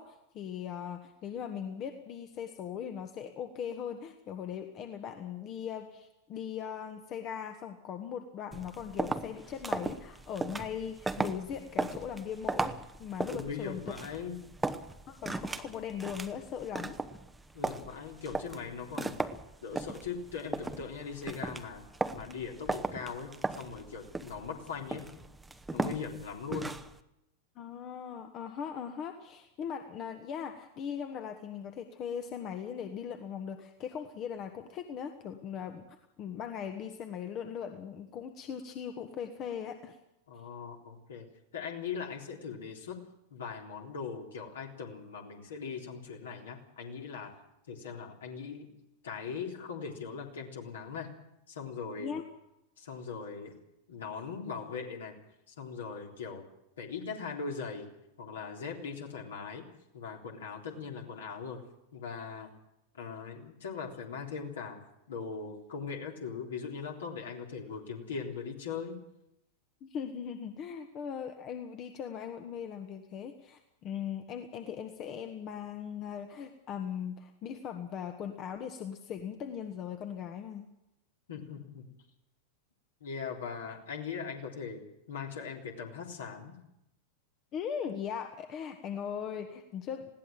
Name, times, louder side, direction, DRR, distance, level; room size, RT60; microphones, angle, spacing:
voice 1, 0.0-12.7 13.0-13.8 15.1-17.0 27.5-35.8 36.2-40.0 52.0-52.2 69.8-80.7 87.5-90.1, left 8 dB, 35° left, 7 dB, 1.6 m, -39 dB
sound 1, 8.5-27.0, right 2 dB, 5° right, 1.0 m, -37 dB
voice 2, 13.3-14.5 17.5-19.2 19.6-21.8 22.1-25.1 25.7-26.8 40.3-41.3 41.5-43.0 43.3-47.4 47.7-48.7 49.0-51.1 51.5-52.2 52.8-53.6 53.9-55.2 55.5-56.4 56.8-57.9 58.2-59.7 59.9-62.5 62.9-64.8 65.1-69.0 81.3-81.9 83.0-86.6, left 6 dB, 65° left, 1 dB, 3.6 m, -40 dB
20.5 x 17.0 x 7.7 m, 0.85 s
figure-of-eight pair, 90°, 0 cm